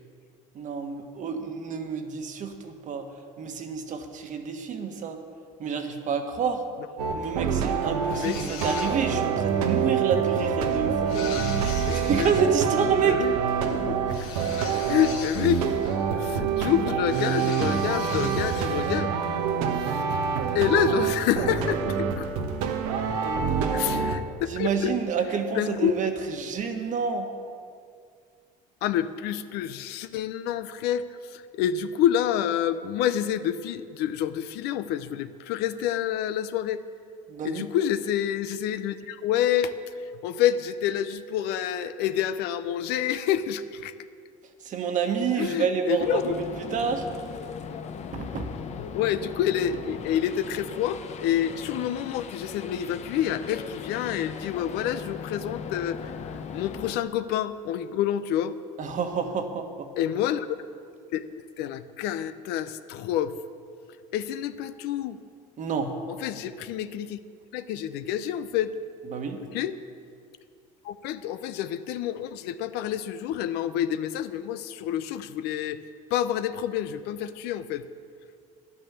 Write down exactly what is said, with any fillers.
Non, oh, ne me dis surtout pas. Mais c'est une histoire tirée des films, ça. Mais j'arrive pas à croire. Mais mec, c'est impossible que ça t'arrive. Je suis en train de mourir là de rire et de... C'est quoi cette histoire, mec? Eh mec, tu vois, je le regarde, je le regarde, je le regarde, je le regarde. Et là, je... J'imagine à quel point ça devait être gênant. Ah mais plus que gênant, frère. Et du coup là, euh, moi j'essaie de, fi de, genre de filer en fait. Je voulais plus rester à la, la soirée. Donc, et du coup j'essayais de lui dire ouais, en fait j'étais là juste pour euh, aider à faire à manger. C'est mon ami, je vais aller voir ma copine plus tard. Ouais, du coup il, est, et il était très froid. Et sur le moment que j'essaie de m'évacuer, il y a elle qui vient et elle dit ouais, voilà, je vous présente euh, mon prochain copain, en rigolant, tu vois. Oh. Et moi, c'était la catastrophe. Et ce n'est pas tout. Non. En fait, j'ai pris mes clics et j'ai dégagé, en fait. Bah oui. Ok. En fait, en fait j'avais tellement honte, je ne l'ai pas parlé ce jour. Elle m'a envoyé des messages, mais moi, sur le choc, je voulais pas avoir des problèmes. Je ne vais pas me faire tuer, en fait.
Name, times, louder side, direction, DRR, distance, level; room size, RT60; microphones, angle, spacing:
voice 1, 0.5-3.1 3.4-5.2 5.6-6.6 7.1-11.4 11.9-13.3 23.2-24.1 24.5-27.3 37.3-37.7 44.6-47.1 48.1-48.5 58.8-59.9 65.6-65.9 69.1-69.4, right 6 dB, 45° right, 6 dB, 1.4 m, -29 dB
sound 1, 7.0-24.2, right 6 dB, 90° right, 1.2 m, -26 dB
sound 2, 8.1-9.3 11.1-12.5 14.1-16.1 17.1-19.1, left 6 dB, 90° left, 1.6 m, -40 dB
voice 2, 8.1-8.4 11.9-12.3 12.8-13.3 13.7-14.0 14.9-15.6 16.1-19.2 19.8-20.0 20.5-22.3 23.7-25.0 25.5-25.9 28.8-36.8 37.4-39.7 40.2-43.9 45.4-46.3 48.8-58.5 60.0-60.5 61.1-63.3 64.1-65.2 66.1-67.2 67.5-68.7 69.4-69.7 70.8-75.8 76.1-77.8, left 10 dB, 70° left, 12 dB, 0.7 m, -28 dB
sound 3, 46.0-57.0, left 7 dB, 40° left, 0.8 m, -38 dB
10.5 x 9.8 x 7.1 m, 2.2 s
supercardioid pair, 100°, 17 cm